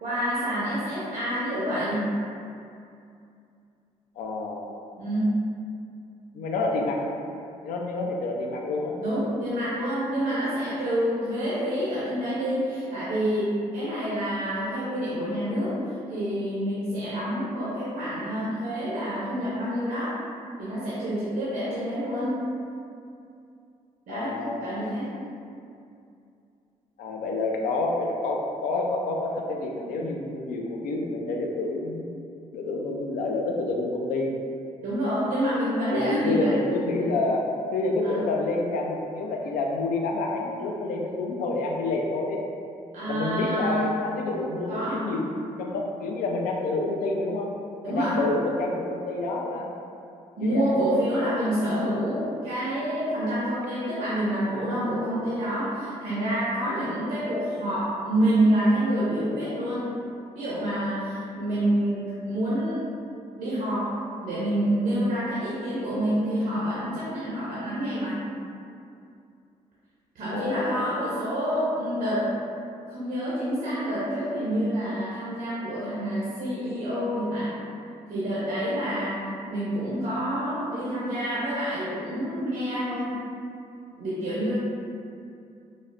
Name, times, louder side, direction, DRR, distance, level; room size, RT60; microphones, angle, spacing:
voice 1, 0.0-2.2 5.0-5.4 9.0-20.2 20.6-22.4 24.1-24.3 24.6-25.1 34.8-36.6 37.0-37.1 38.0-38.2 42.9-43.9 44.7-45.2 47.8-48.3 50.4-59.9 60.3-62.9 63.4-68.3 70.1-72.4 72.9-77.6 78.1-83.1 84.0-84.6, equal, 75° right, -9 dB, 0.7 m, -27 dB
voice 2, 4.2-4.6 6.3-7.0 7.6-8.9 24.1-24.9 27.0-32.0 32.5-34.3 35.4-35.6 35.9-42.4 43.1-45.3 45.6-47.5 47.9-49.7 50.4-50.8 70.3-70.9, left 2 dB, 85° left, 0 dB, 0.4 m, -28 dB
4.0 x 2.1 x 2.4 m, 2.5 s
supercardioid pair, 65°, 14 cm